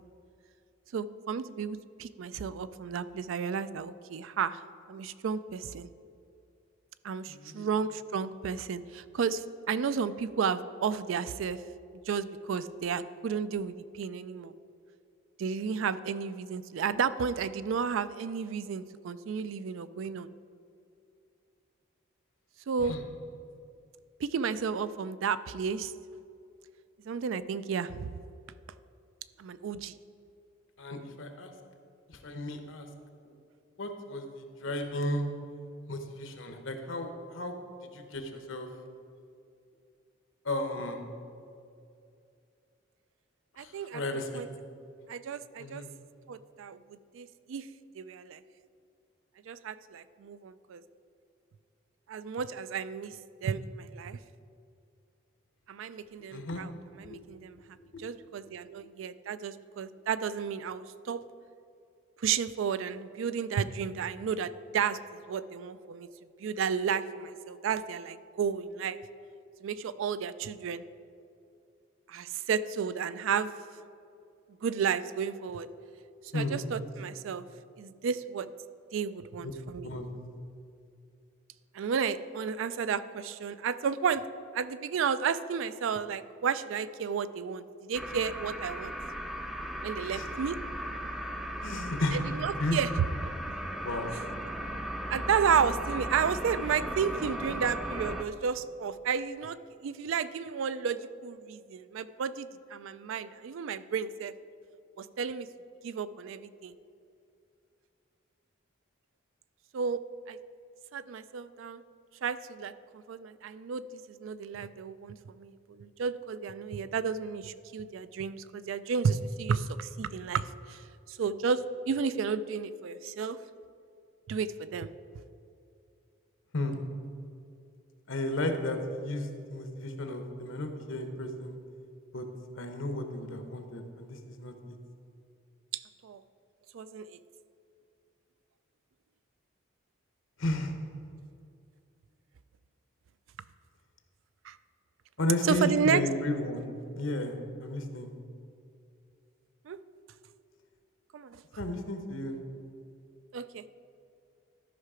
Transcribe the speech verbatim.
So for me to be able to pick myself up from that place, I realized that okay, ha, I'm a strong person. I'm strong, strong person. Cause I know some people have off their self just because they are, couldn't deal with the pain anymore. They didn't have any reason to. At that point, I did not have any reason to continue living or going on. So picking myself up from that place is something I think, yeah, I'm an O G. And if I ask, if I may ask, what was the driving motivation? Like how how did you get yourself um I think what at do I even some say? point, I just, I Mm-hmm. just thought that with this, if they were alive, I just had to like move on because as much as I miss them in my life, am I making them proud? Mm-hmm. Am I making them happy? Just because they are not here, that just because that doesn't mean I will stop pushing forward and building that dream that I know that that is what they want for me to build that life for myself. That's their like goal in life to make sure all their children are settled and have good lives going forward. So I just thought to myself, is this what they would want for me? And when I want to answer that question, at some point at the beginning, I was asking myself, like, why should I care what they want? Did they care what I want when they left me? They did not care. Wow. And that's how I was thinking. I was saying my thinking during that period was just off. I did not. If you like, give me one logical reason. My body did, and my mind, and even my brain self, was telling me to give up on everything. So I sat myself down, tried to like comfort my. I know this is not the life they want for me, but just because they are not here, that doesn't mean you should kill their dreams. Because their dreams is to see you succeed in life. So just even if you're not doing it for yourself, do it for them. Hmm. I like that you use the motivation of they might not be here in person, but I know what they would have wanted, and this is not it. At all, it wasn't it. So for Honestly, the you're next, a brave one. Yeah, I'm listening. hmm? Come on. I'm listening to you. Okay.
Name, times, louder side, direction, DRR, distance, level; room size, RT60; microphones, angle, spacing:
voice 1, 0.9-4.6 4.9-5.9 7.0-11.6 12.1-14.5 15.4-20.3 22.7-23.0 24.2-25.9 27.1-28.2 29.4-29.9 43.6-44.0 44.3-44.5 45.1-45.8 46.3-47.7 47.9-48.4 49.5-50.8 52.1-53.2 53.4-54.2 55.7-56.7 57.0-57.6 58.0-61.2 62.2-66.1 66.4-69.0 69.6-70.8 72.1-73.5 74.6-75.7 76.3-77.5 77.8-78.5 78.9-79.9 81.7-84.3 84.5-88.9 89.8-90.6 92.1-93.1 95.1-104.3 105.0-105.5 105.8-106.7 109.7-110.0 110.3-110.4 110.9-111.8 112.2-123.4 124.3-124.9 135.7-136.2 136.7-137.2 144.4-144.6 145.4-146.0 149.7-149.8 151.1-151.4 153.3-153.7, right 6 dB, 70° right, 15 dB, 0.3 m, -32 dB
voice 2, 7.3-7.9 22.8-23.1 30.8-31.5 32.1-32.9 33.8-35.2 35.9-37.5 37.9-38.7 40.4-41.1 43.6-44.4 45.6-45.9 56.3-56.6 57.0-57.2 57.9-58.0 76.3-76.6 79.4-79.5 79.8-80.1 90.1-90.3 91.6-92.2 92.6-92.9 93.8-94.2 126.5-126.8 128.1-131.6 132.1-132.3 132.5-134.8 140.4-140.7 145.2-146.7 147.0-148.1 151.6-152.4, left 1 dB, 70° left, 6 dB, 0.9 m, -34 dB
sound 1, 87.9-98.2, right 1 dB, ahead, 0.4 m, -37 dB
12.5 x 5.6 x 4.9 m, 2.5 s
head